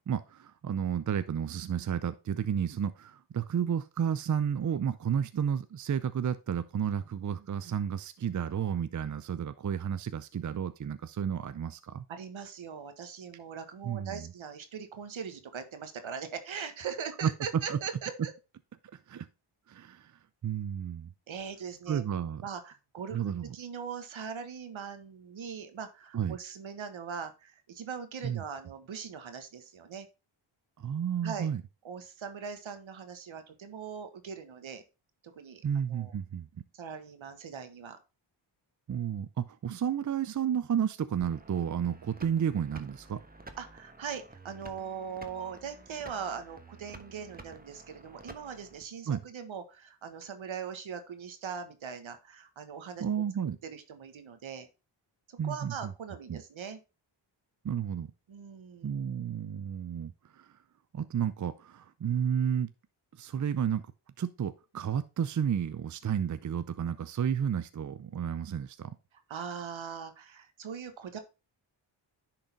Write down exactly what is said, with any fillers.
まあ、あの、誰かにお勧めされたっていう時に、その落語家さんを、まあ、この人の性格だったら、この落語家さんが好きだろうみたいな、それとかこういう話が好きだろうっていう、なんかそういうのはありますか？ありますよ。私も落語が大好うん。きなので、一人コンシェルジュとかやってましたからね。うん。ええとですね、例えば、まあ、ゴルフ好どうだろきのサラリーマンに、まあ、う。はい。おすすめなのは、一番受けるのは、あうん。の、武士の話ですよね。ああ、ははい。い。お侍さんの話はとても受けるので、特に、うん、ふんふんふあの、んふん。サラリーマン世代には。おお、あ、お侍さんの話とかなると、あの、古典芸語になるんですか？あ、はい。あの、大体は、あの、古典芸能になるんですけれども、今はですね、新はい。作でも、あの、侍を主役にしたみたいな、あの、お話をああ、はい。作ってる人もいるので、そこは、まあ、ふんふんふん好みふんふん。ですね。なるほど。うーん。おお。あとなんか、うーん、それ以外なんかちょっと変わった趣味をしたいんだけどとか、なんかそういう風な人おられませんでした？ああ、そういうこだ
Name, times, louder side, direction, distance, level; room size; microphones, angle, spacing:
voice 1, 0.1-12.0 13.8-14.3 17.2-17.3 17.7-17.8 18.8-19.3 19.7-21.1 21.9-22.4 23.1-23.6 26.1-26.4 28.2-28.4 30.8-31.6 35.6-36.5 38.9-43.2 49.1-49.2 53.0-53.6 55.4-55.9 56.3-56.4 57.6-58.1 58.8-60.6 60.9-62.7 63.1-63.8 64.2-69.0, right 8 dB, 40° right, 0.6 m, -32 dB
voice 2, 12.1-18.3 21.3-22.1 22.4-30.1 31.2-31.5 31.8-34.8 35.2-35.6 35.9-36.1 36.7-38.0 43.6-53.0 53.6-54.7 55.3-56.8 58.3-58.9 69.3-71.2, right 6 dB, 70° right, 1.5 m, -41 dB
sound 1, 41.2-48.8, right 3 dB, 20° right, 1.3 m, -51 dB
10.5 x 3.9 x 4.0 m
cardioid pair, 60°, 49 cm